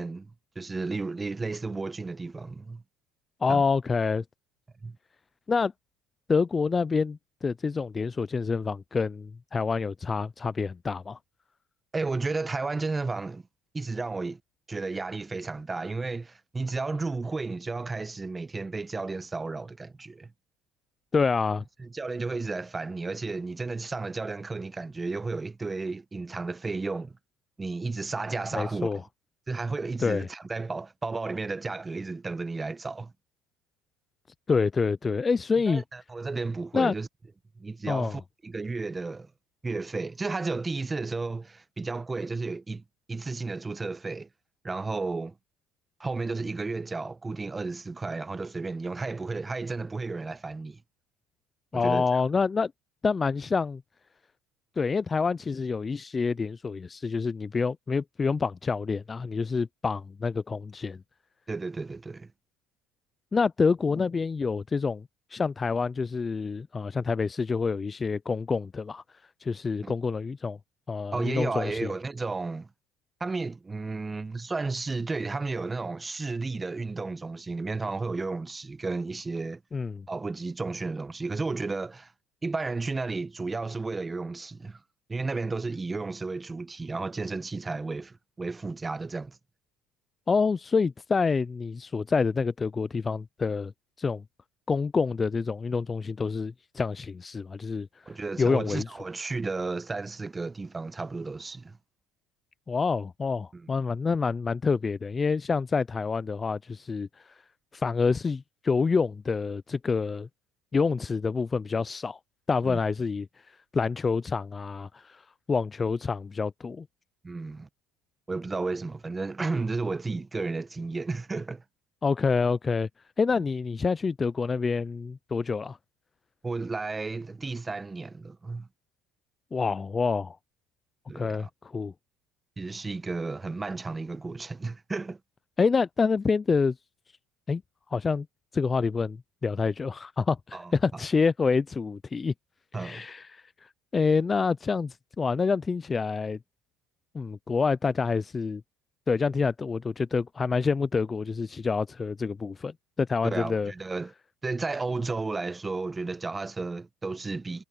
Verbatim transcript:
就是例如类类似蜗菌的地方。哦、OK， 那德国那边的这种连锁健身房跟台湾有差差别很大吗？哎、欸，我觉得台湾健身房一直让我觉得压力非常大，因为你只要入会，你就要开始每天被教练骚扰的感觉。对啊，教练就会一直来烦你，而且你真的上了教练课，你感觉又会有一堆隐藏的费用，你一直杀价杀不完，就还会有一直藏在包包包里面的价格，一直等着你来找。对对对，哎、欸，所以我这边不会，就是你只要付一个月的月费，哦、就是它只有第一次的时候比较贵，就是有一一次性的注册费，然后后面就是一个月缴固定二十四块，然后就随便你用，它也不会，它也真的不会有人来烦你。哦，那那那蛮像，对，因为台湾其实有一些连锁也是，就是你不用没不用绑教练啊，你就是绑那个空间。对对对对对。那德国那边有这种像台湾就是呃像台北市就会有一些公共的嘛，就是公共的一种呃哦也有啊也有那种他们嗯算是对他们有那种市立的运动中心，里面通常会有游泳池跟一些嗯跑步机重训的东西。可是我觉得一般人去那里主要是为了游泳池，因为那边都是以游泳池为主体，然后健身器材为为附加的这样子。哦，所以在你所在的那个德国地方的这种公共的这种运动中心都是这样的形式嘛？就是我觉得游泳为主。我去的三四个地方差不多都是。哇哦哦，蛮那蛮蛮特别的，因为像在台湾的话，就是反而是游泳的这个游泳池的部分比较少，大部分还是以篮球场啊、网球场比较多。嗯。我也不知道为什么，反正这是我自己个人的经验。OK OK， 哎、欸，那你你现在去德国那边多久了？我来第三年了。哇哇 ，OK， 酷。其实是一个很漫长的一个过程。哎、欸，那那那边的，哎、欸，好像这个话题不能聊太久，好要切回主题。哎、欸，那这样子哇，那这样听起来。嗯，国外大家还是对这样听起来，我我觉得还蛮羡慕德国，就是骑脚踏车这个部分，在台湾真的，对啊，我觉得对在欧洲来说，我觉得脚踏车都是比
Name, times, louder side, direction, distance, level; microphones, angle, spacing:
voice 1, 0.0-2.8 3.5-3.6 4.8-5.0 11.9-13.4 13.7-14.4 14.7-20.3 21.8-27.2 27.6-29.0 29.5-33.1 35.7-37.1 37.6-39.3 39.6-44.3 44.6-45.3 46.0-50.8 51.7-52.2 61.5-62.3 69.8-69.9 71.1-72.7 73.2-79.6 80.1-82.1 82.4-84.8 85.1-89.4 98.1-101.8 103.5-103.7 112.6-112.8 117.2-117.7 118.3-121.6 123.4-123.5 126.4-128.7 131.1-131.5 132.6-135.2 140.5-141.0 142.7-143.1 153.2-154.1 154.4-157.6, right 3 dB, 20° right, 1.2 m, -33 dB
voice 2, 3.4-4.2 5.5-5.7 6.3-11.2 21.1-21.6 28.6-29.0 30.0-30.3 34.5-35.8 36.7-36.9 37.9-38.2 51.7-52.7 53.0-53.8 54.8-61.0 63.3-65.0 65.3-69.0 69.4-70.6 70.9-71.9 79.7-80.1 90.3-93.7 94.0-94.2 94.7-97.9 98.4-98.9 102.7-107.1 107.7-110.3 110.7-112.2 112.5-113.3 113.7-115.2 115.5-116.9 122.0-122.9 123.2-125.8 129.5-130.4 131.1-131.5 131.7-131.9 135.6-136.7 137.5-137.6 137.9-138.3 138.5-142.3 142.8-143.4 143.9-146.4 147.1-148.6 149.1-153.7, left 4 dB, 25° left, 0.4 m, -27 dB
supercardioid pair, 95°, 0 cm